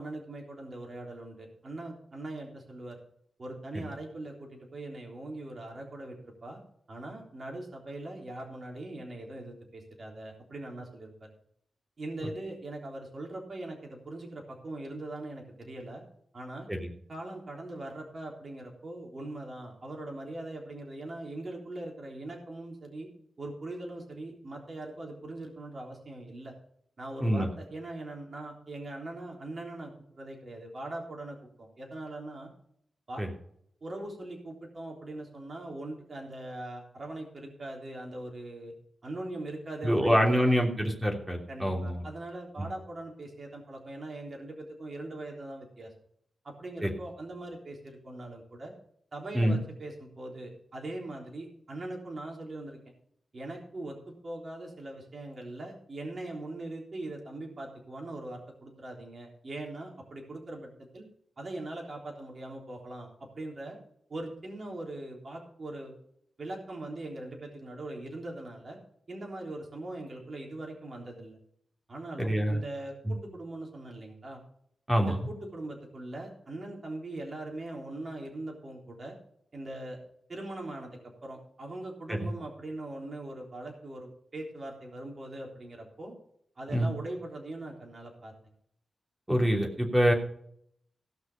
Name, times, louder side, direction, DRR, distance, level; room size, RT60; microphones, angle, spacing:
voice 1, 0.0-3.0 3.4-6.6 6.9-11.1 12.0-16.0 16.3-16.7 17.1-23.1 23.4-26.5 27.0-32.5 33.1-33.2 33.8-38.7 39.0-40.7 41.5-45.9 46.4-48.7 49.1-52.8 53.3-61.0 61.4-63.1 63.4-63.8 64.1-65.9 66.4-68.8 69.1-71.4 71.9-74.4 75.0-79.2 79.5-80.0 80.3-86.1 86.6-88.3, right 2 dB, 45° right, -1 dB, 3.6 m, -41 dB
voice 2, 39.8-42.0 42.6-42.7 46.8-46.9 49.3-49.6 72.2-72.6 73.0-73.1 74.9-75.2 82.1-82.3 86.7-86.9 89.3-90.1, equal, 10° right, 1 dB, 2.9 m, -26 dB
17.0 x 6.1 x 5.6 m, 0.69 s
wide cardioid pair, 105°, 0 cm